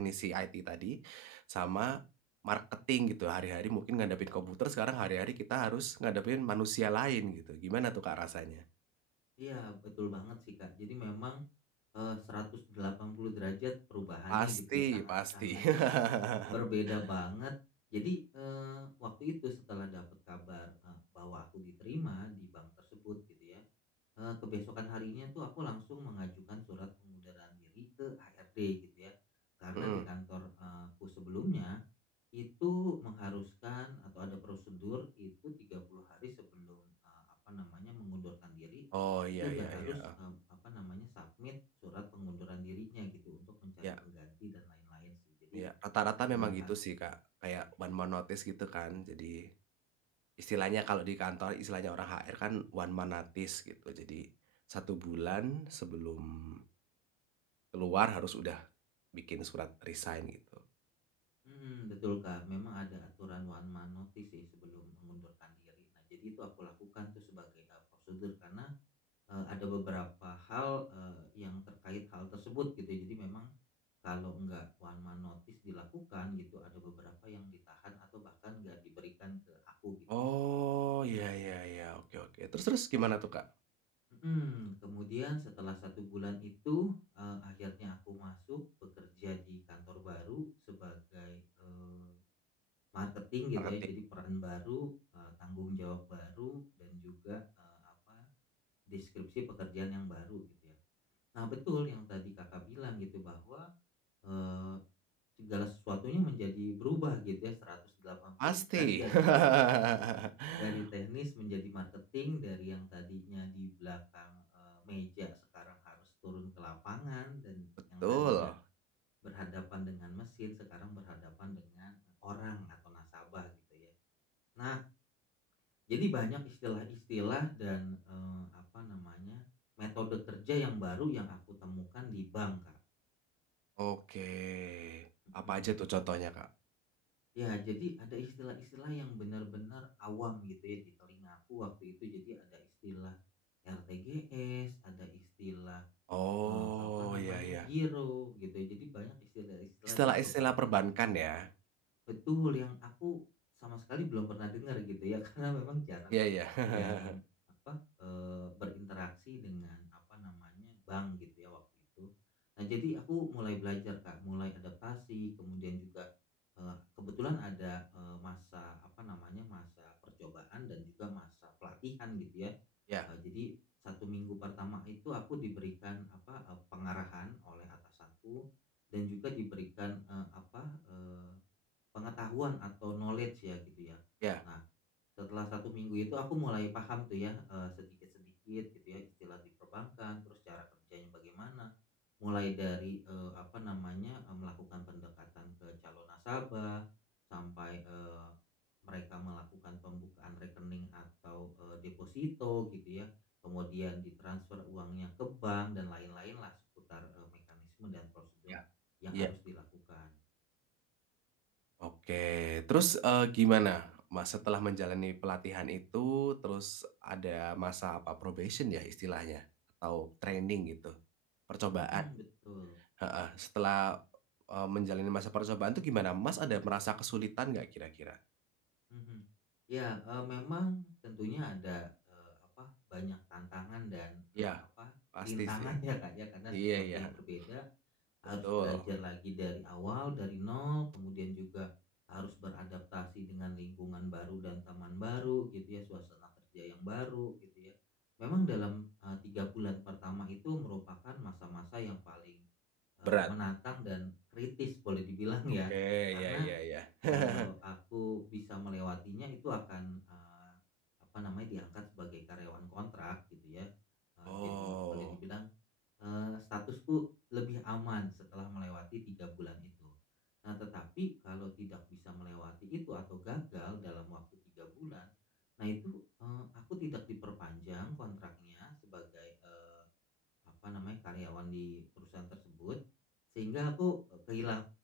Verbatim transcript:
teknisi I T tadi, sama marketing gitu. Hari-hari mungkin ngadepin komputer, sekarang hari-hari kita harus ngadepin manusia lain gitu. Gimana tuh Kak rasanya? Iya, betul banget sih, Kak. Jadi memang, eee, seratus delapan puluh derajat perubahannya gitu ya, Pasti pasti. sangat-sangat berbeda banget. Jadi, eee, waktu itu setelah dapat kabar, eee, bahwa aku diterima di bank tersebut gitu ya, eee, kebesokan harinya tuh aku langsung mengajukan surat pengunduran diri ke H R D gitu ya. Karena di Mhm. kantor, eee, ku sebelumnya, itu mengharuskan atau ada prosedur itu tiga puluh hari sebelum, eee, apa namanya, mengundurkan diri, Oh, itu iya udah iya harus, iya. mmm, apa namanya, submit surat pengunduran dirinya gitu untuk mencari Ya. pengganti dan lain-lain sih. Jadi Iya, rata-rata memang gitu sih, Kak. Kayak one month notice gitu kan. Jadi, istilahnya kalau di kantor, istilahnya orang H R kan one month notice gitu. Jadi, satu bulan sebelum keluar harus udah bikin surat resign gitu. Mhm, betul, Kak. Memang ada aturan one month notice sih sebelum mengundurkan diri. Nah, jadi itu aku lakukan tuh sebagai, eee, prosedur karena, eee, ada beberapa hal, eee, yang terkait hal tersebut gitu ya. Jadi memang kalau enggak one month notice dilakukan gitu, ada beberapa yang ditahan atau bahkan nggak diberikan ke aku gitu. Oh, iya iya iya, oke oke. Terus terus gimana tuh, Kak? Mhm, kemudian setelah satu bulan itu, eee, akhirnya aku masuk bekerja di kantor baru sebagai, eee, marketing gitu ya. Marketing. Jadi peran baru, eee, tanggung jawab baru dan juga, eee, apa, deskripsi pekerjaan yang baru gitu ya. Nah betul yang tadi Kakak bilang gitu bahwa, eee, segala sesuatunya menjadi berubah gitu ya seratus delapan puluh Pasti. derajat gitu ya. Dari teknis menjadi marketing, dari yang tadinya di belakang, eee, meja sekarang harus turun ke lapangan dan yang tadinya Betul. berhadapan dengan mesin sekarang berhadapan dengan orang atau nasabah gitu ya. Nah, jadi banyak istilah-istilah dan, eee, apa namanya, metode kerja yang baru yang aku temukan di bank, Kak. Oke. Apa Mhm. aja tuh contohnya, Kak? Ya, jadi ada istilah-istilah yang benar-benar awam gitu ya di telingaku waktu itu. Jadi ada istilah R T G S, ada istilah, eee, apa Oh, iya namanya, iya. giro gitu ya. Jadi banyak istilah-istilah di Istilah-istilah perusahaan itu perbankan ya? betul, yang aku sama sekali belum pernah dengar gitu ya, karena memang jarang Iya iya. jarang apa, eee, berinteraksi dengan apa namanya, bank gitu ya waktu itu. Nah, jadi aku mulai belajar, Kak, mulai adaptasi, kemudian juga, eee, kebetulan ada, eee, masa apa namanya, masa percobaan dan juga masa pelatihan gitu ya. Eee, Ya. jadi satu minggu pertama itu aku diberikan apa, eee, pengarahan oleh atasanku dan juga diberikan, eee, apa, eee, pengetahuan atau knowledge ya gitu ya. Ya. Nah, setelah satu minggu itu aku mulai paham tuh ya, eee, sedikit-sedikit gitu ya istilah di perbankan, terus cara kerjanya bagaimana, mulai dari, eee, apa namanya, eee, melakukan pendekatan ke calon nasabah, sampai, eee, mereka melakukan pembukaan rekening atau, eee, deposito gitu ya, kemudian ditransfer uangnya ke bank dan lain-lain lah seputar, eee, mekanisme dan prosedur Ya. yang Iya. harus dilakukan. Oke, terus, eee, gimana, Mas, setelah menjalani pelatihan itu, terus ada masa apa, probation ya istilahnya? Atau training gitu, percobaan? Mhm, betul. Heeh, setelah, eee, menjalani masa percobaan itu gimana? Mas, ada merasa kesulitan nggak kira-kira? Mhm. Ya, eee, memang tentunya ada, eee, apa, banyak tantangan dan, Iya, eee, apa, pasti sih. rintangan ya, Kak, ya, karena Iya sesuatu iya, yang berbeda, harus betul. belajar lagi dari awal, dari nol, kemudian juga harus beradaptasi dengan lingkungan baru dan teman baru gitu ya, suasana kerja yang baru gitu ya. Memang dalam, eee, tiga bulan pertama itu merupakan masa-masa yang paling, eee, Berat. menantang dan kritis boleh dibilang ya, Oke, iya karena iya iya. kalau aku bisa melewatinya itu akan, eee, apa namanya, diangkat sebagai karyawan kontrak gitu ya. Eee, jadi boleh Oh. dibilang, eee, statusku lebih aman setelah melewati tiga bulan itu. Nah, tetapi kalau tidak bisa melewati itu atau gagal dalam waktu tiga bulan, nah itu, eee, aku tidak diperpanjang kontraknya sebagai, eee, apa namanya, karyawan di perusahaan tersebut, sehingga aku, eee, kehilang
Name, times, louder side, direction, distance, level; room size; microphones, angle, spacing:
voice 1, 0.0-2.0 2.4-2.6 2.9-8.6 14.3-16.5 16.9-17.0 29.7-30.0 38.9-40.1 43.8-43.9 45.5-47.2 47.4-49.5 50.4-54.2 54.7-56.6 57.7-58.7 59.1-60.3 80.1-83.4 93.6-93.7 108.4-110.8 118.0-118.6 133.8-135.1 135.3-136.3 146.1-147.7 149.9-151.5 156.1-157.1 172.9-173.1 184.2-184.4 208.5-208.6 209.1-209.3 211.8-219.4 219.8-220.9 221.5-222.0 223.0-224.0 224.5-228.2 234.4-234.6 235.1-235.7 236.5-237.1 238.4-238.8 253.0-253.3 255.7-257.5 264.3-265.2, right 11 dB, 50° right, 1.1 m, -35 dB
voice 2, 9.4-11.4 11.9-15.6 16.5-17.5 17.9-22.7 23.0-23.1 23.4-23.6 24.2-29.1 29.6-31.8 32.3-35.3 35.7-38.8 39.4-40.3 40.6-41.5 41.8-45.1 45.5-45.6 46.3-46.7 61.4-65.5 66.2-67.8 68.1-68.7 69.3-73.5 74.0-75.3 75.6-75.8 76.1-80.3 84.2-88.6 89.0-90.4 90.8-92.1 92.9-98.3 98.9-100.7 101.3-103.7 104.2-104.8 105.4-107.8 108.0-109.1 110.5-111.9 112.1-115.9 116.2-118.5 119.2-122.0 122.2-123.9 124.6-124.8 125.9-129.4 129.8-132.8 135.4-135.7 137.3-140.8 141.1-143.1 143.6-145.8 146.4-150.0 150.4-150.7 152.1-153.2 153.6-156.1 156.7-157.2 157.7-159.8 160.1-161.6 162.0-162.1 162.6-166.1 166.6-169.9 170.2-172.5 173.1-173.5 173.8-178.4 178.9-181.4 181.9-184.0 184.4-184.6 185.2-187.9 188.1-189.4 189.7-190.6 190.9-191.7 192.2-196.8 197.3-198.3 198.8-203.1 203.4-206.5 206.9-208.1 208.4-208.5 209.0-209.3 209.5-209.6 209.9-210.1 221.9-222.8 228.9-229.2 229.7-234.9 235.2-237.6 238.2-241.7 242.1-246.3 246.5-247.7 248.2-252.4 253.0-255.7 256.1-256.5 257.1-260.6 261.1-263.1 263.4-263.7 264.2-265.5 266.0-267.0 267.3-269.9 270.4-274.2 274.6-275.1 275.6-276.4 276.8-279.8 280.6-281.8 282.1-282.8 283.3-284.6, left 3 dB, 75° left, 3.1 m, -43 dB
8.8 x 4.7 x 4.3 m
figure-of-eight pair, 70°, 34 cm